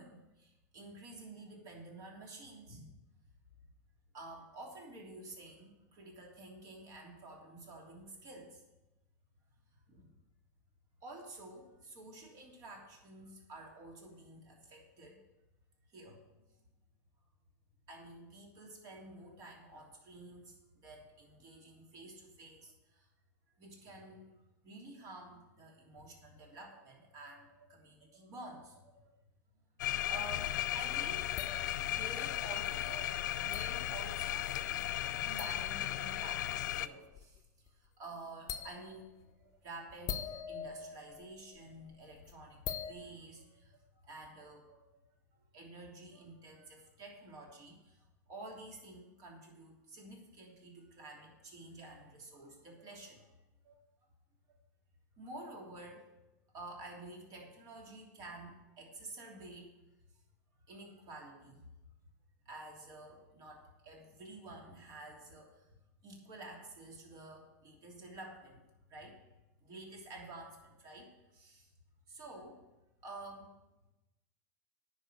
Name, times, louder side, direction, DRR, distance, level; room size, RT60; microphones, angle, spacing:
voice 1, 0.0-2.9 4.1-8.6 9.9-10.1 11.0-15.2 15.9-16.3 17.9-23.1 23.6-24.4 24.6-29.1 30.1-31.3 31.8-44.8 45.3-53.3 53.6-53.8 54.5-54.6 55.2-56.1 56.5-59.7 60.7-61.6 62.4-65.7 66.0-68.6 68.9-69.2 69.6-71.7 72.1-72.6 73.0-73.5, right 2 dB, 45° right, 0 dB, 3.2 m, -51 dB
sound 1, 29.8-36.9, left 12 dB, 80° left, 0.4 m, -36 dB
sound 2, 31.4-32.3 33.5-34.4 35.4-36.2 37.2-37.4 37.7-37.8 38.5-39.2 39.9-42.0 42.3-42.4 42.6-42.9, left 9 dB, 40° left, 0.8 m, -43 dB
9.9 x 5.5 x 7.9 m, 1.0 s
hypercardioid pair, 120°, 10 cm